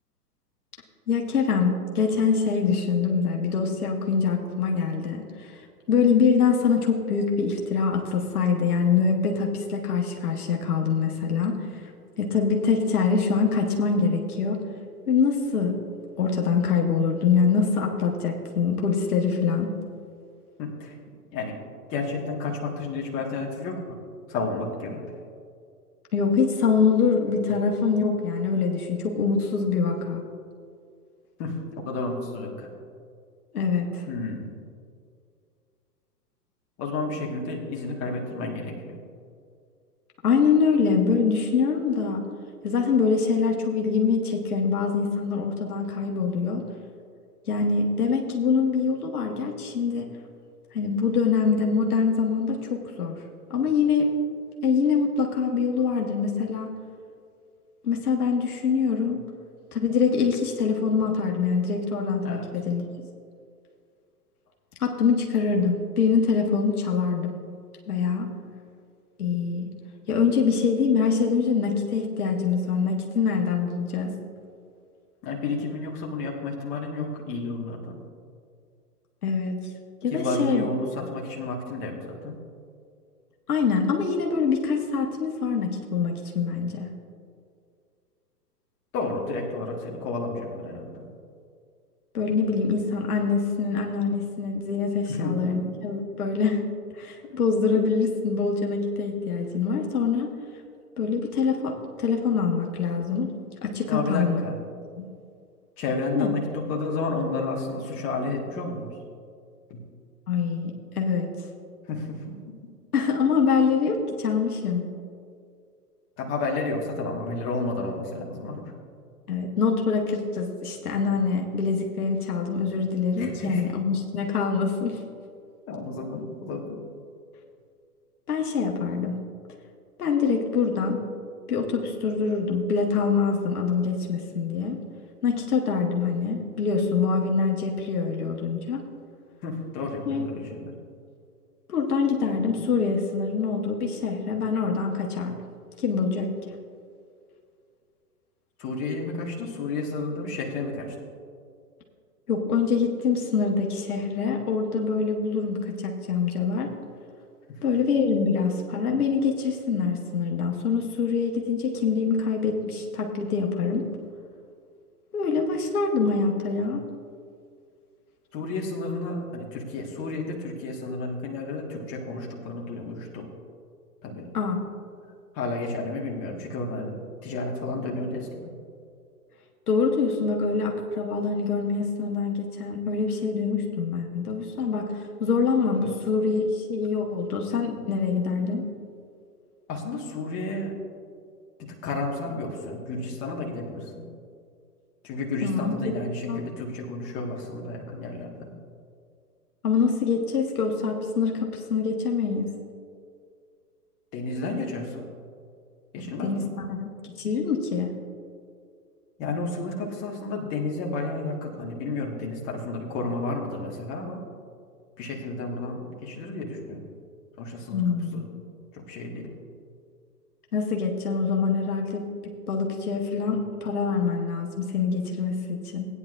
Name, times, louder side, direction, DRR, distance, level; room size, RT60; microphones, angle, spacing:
voice 1, 1.1-5.6 5.9-11.8 12.2-14.6 15.1-15.8 16.2-19.7 26.1-30.2 33.5-34.0 40.2-42.2 42.6-46.6 47.5-50.1 50.7-53.1 53.5-54.1 54.6-56.7 57.8-59.2 59.7-62.8 64.8-67.3 67.9-68.3 69.2-69.7 70.1-74.1 79.2-79.5 80.0-80.6 83.5-86.9 92.1-96.6 97.0-100.3 101.0-103.3 103.6-104.4 105.0-105.1 106.1-106.3 110.3-111.3 112.9-114.8 119.3-125.0 128.3-129.1 130.0-131.0 131.5-134.8 135.2-138.8 140.0-140.3 141.7-145.4 145.8-146.3 152.3-156.7 157.6-163.9 165.1-166.8 174.3-174.6 179.7-188.7 195.4-195.7 196.3-196.4 199.6-202.5 206.2-206.9 207.2-207.9 217.7-218.2 220.5-222.0 222.5-225.9, left 5 dB, 65° left, 1 dB, 1.4 m, -24 dB
voice 2, 20.6-21.0 21.3-21.6 21.9-24.0 24.3-25.0 31.4-32.7 34.1-34.5 36.8-39.0 62.2-62.5 75.2-78.0 80.1-82.4 88.9-91.1 95.1-95.6 97.2-97.3 103.9-104.6 105.8-109.0 109.7-109.8 111.9-112.5 116.2-118.7 123.2-123.7 125.7-126.8 139.4-140.7 148.6-150.9 157.5-157.6 168.3-173.3 174.0-174.3 175.3-178.5 185.8-185.9 189.7-190.7 191.6-194.0 195.0-198.5 204.1-205.0 205.9-206.5 209.2-214.2 215.0-216.9 217.4-218.2 218.7-219.3, left 3 dB, 30° left, -1 dB, 1.5 m, -31 dB
17.0 x 9.7 x 2.5 m, 2.2 s
figure-of-eight pair, 120°, 47 cm